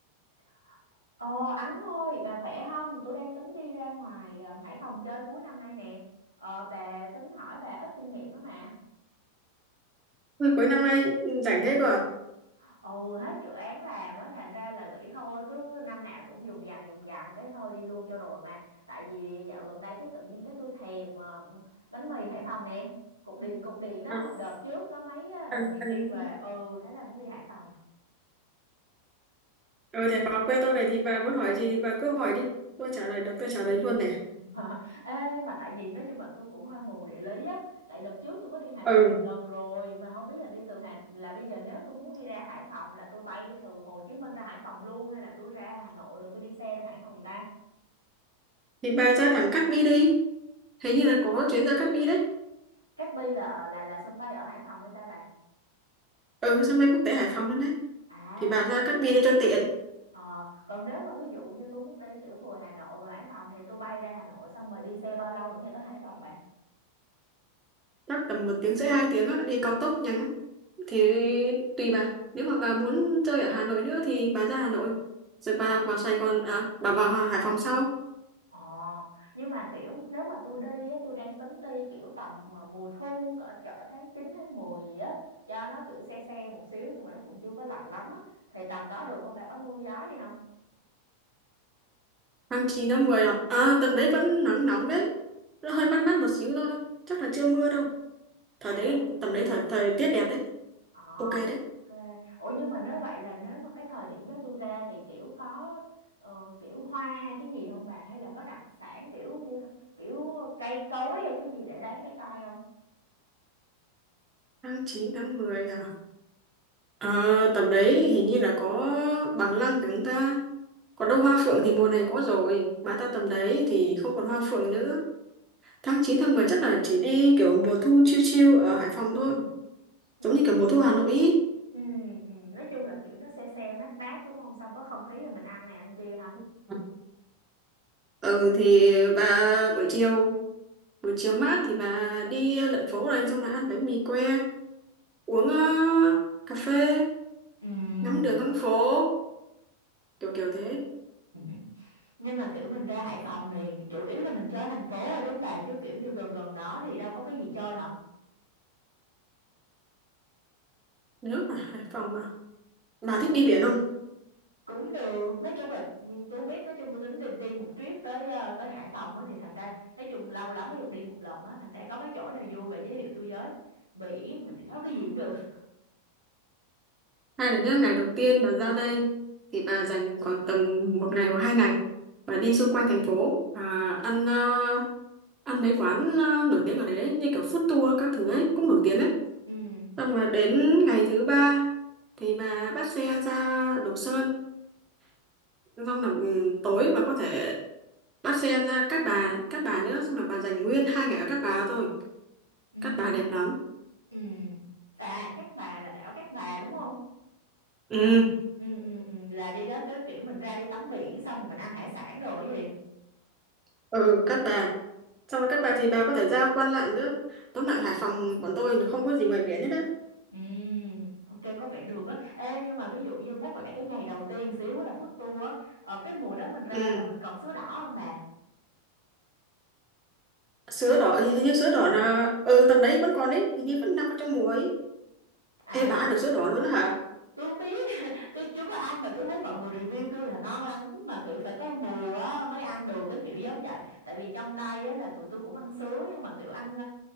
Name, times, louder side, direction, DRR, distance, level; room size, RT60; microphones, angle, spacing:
voice 1, 1.2-6.0 6.4-8.7 12.6-18.6 18.9-21.6 21.9-22.9 23.2-27.7 34.4-47.5 53.0-55.3 58.1-58.7 59.0-59.2 60.1-66.4 75.6-75.9 78.5-85.2 85.5-88.2 88.5-90.4 98.7-99.2 100.9-101.5 101.9-105.8 106.2-109.7 110.0-112.6 130.2-130.4 131.7-136.4 147.6-148.3 151.3-157.9 164.7-173.5 173.9-175.6 189.5-189.9 202.7-203.3 204.1-204.6 205.0-207.0 208.6-212.7 220.3-228.2 235.7-235.9 237.4-246.8, right 1 dB, 85° right, -6 dB, 2.6 m, -37 dB
voice 2, 10.4-12.0 24.1-24.2 25.5-26.2 29.9-32.5 32.8-34.2 38.8-39.2 48.8-50.2 50.8-52.3 56.4-57.8 58.4-59.7 68.1-70.3 70.9-75.0 75.4-77.9 92.5-95.1 95.6-97.9 98.6-100.4 101.2-101.6 114.6-115.9 117.0-120.4 121.0-125.0 125.8-129.5 130.2-131.4 136.7-136.8 138.2-140.4 141.0-144.5 145.3-147.1 148.0-149.2 150.2-150.9 161.2-162.3 163.0-163.9 177.4-179.1 179.5-181.8 182.3-184.9 185.5-189.1 190.0-191.7 192.2-194.3 195.8-197.6 198.2-201.9 203.0-203.5 207.9-208.3 213.9-214.7 215.3-219.9 226.7-227.0 230.7-234.7 235.7-237.0, right 2 dB, 20° right, -3 dB, 2.4 m, -25 dB
7.6 x 5.2 x 3.5 m, 0.86 s
figure-of-eight pair, 90°, 0 cm